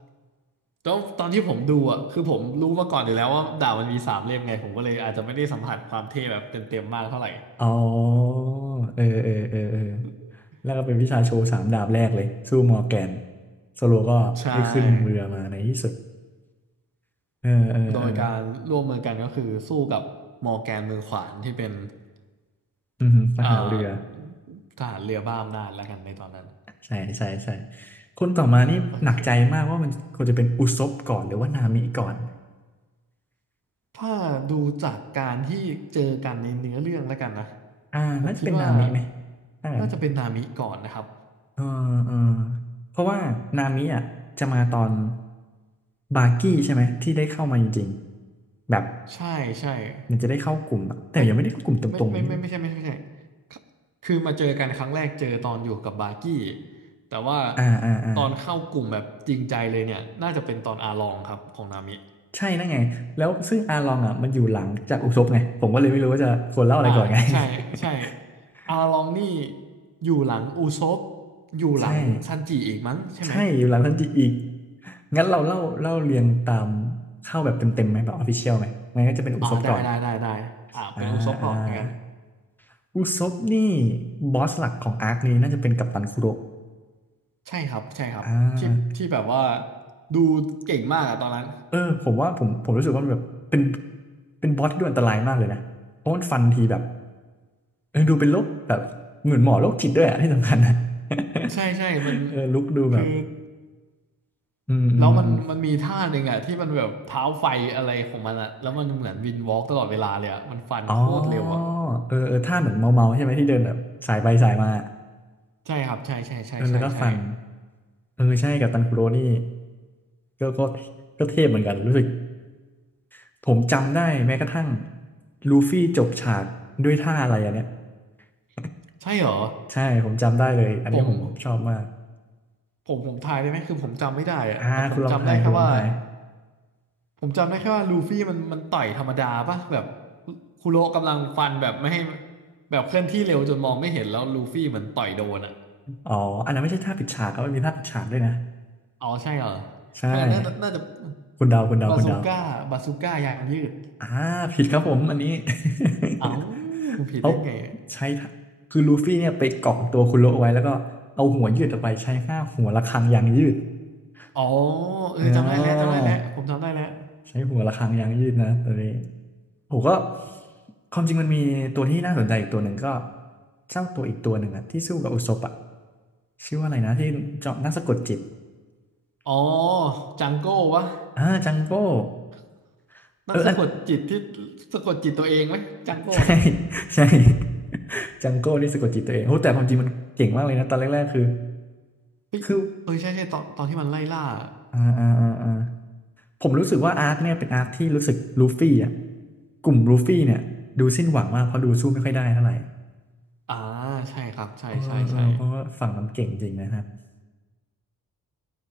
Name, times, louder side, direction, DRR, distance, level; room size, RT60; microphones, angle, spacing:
voice 1, 0.8-7.4 10.0-10.3 14.4-15.0 17.9-20.1 20.4-21.9 23.4-23.9 24.1-26.5 28.9-29.3 33.9-37.5 38.2-38.9 39.8-41.1 49.2-50.0 51.2-51.3 51.9-53.0 53.5-53.6 54.0-56.6 57.1-57.6 58.2-62.0 66.8-68.1 68.7-69.5 70.0-71.0 71.5-73.4 79.4-81.9 87.5-88.3 88.6-89.7 90.1-91.6 101.5-102.4 103.0-103.3 105.0-111.6 115.7-117.2 129.0-129.5 130.9-131.3 132.9-135.9 137.2-139.9 140.3-140.4 140.6-142.2 142.7-145.5 149.0-149.7 150.1-151.2 151.9-153.7 156.2-157.7 164.3-166.9 179.3-181.0 183.3-186.3 192.3-192.5 192.9-194.5 203.5-205.4, right 6 dB, 55° right, 10 dB, 0.9 m, -26 dB
voice 2, 7.6-10.1 10.6-13.2 13.8-16.0 17.4-18.3 23.0-24.0 26.9-32.3 37.9-39.1 39.6-39.9 41.6-42.7 43.0-44.1 44.4-45.2 46.1-48.0 48.7-48.9 50.1-52.4 57.6-58.3 62.3-67.4 68.0-68.1 68.6-68.7 71.9-72.2 73.2-74.5 74.8-79.9 81.0-81.9 82.9-86.4 88.2-88.9 91.7-93.3 93.5-93.8 94.4-95.6 96.0-96.9 97.9-98.9 99.2-101.6 102.0-103.1 104.7-105.4 110.9-114.9 116.6-117.4 118.2-119.5 120.4-120.9 121.2-122.2 123.1-124.9 125.4-126.5 126.8-127.7 128.6-128.7 129.7-131.9 134.6-136.0 145.9-148.5 149.9-150.5 151.4-152.2 154.0-156.4 156.8-157.0 157.2-157.4 157.9-158.3 158.7-160.8 161.2-163.6 164.2-164.3 165.2-166.3 167.3-169.1 169.7-170.1 170.9-173.1 173.7-175.5 176.4-178.2 181.2-182.1 183.3-183.6 186.1-187.5 187.9-191.4 192.4-192.7 194.7-195.7 196.4-198.9 199.6-200.5 200.8-202.7 204.7-206.9, equal, 5° left, 8 dB, 0.8 m, -21 dB
21.5 x 18.0 x 3.5 m, 1.3 s
wide cardioid pair, 130°, 38 cm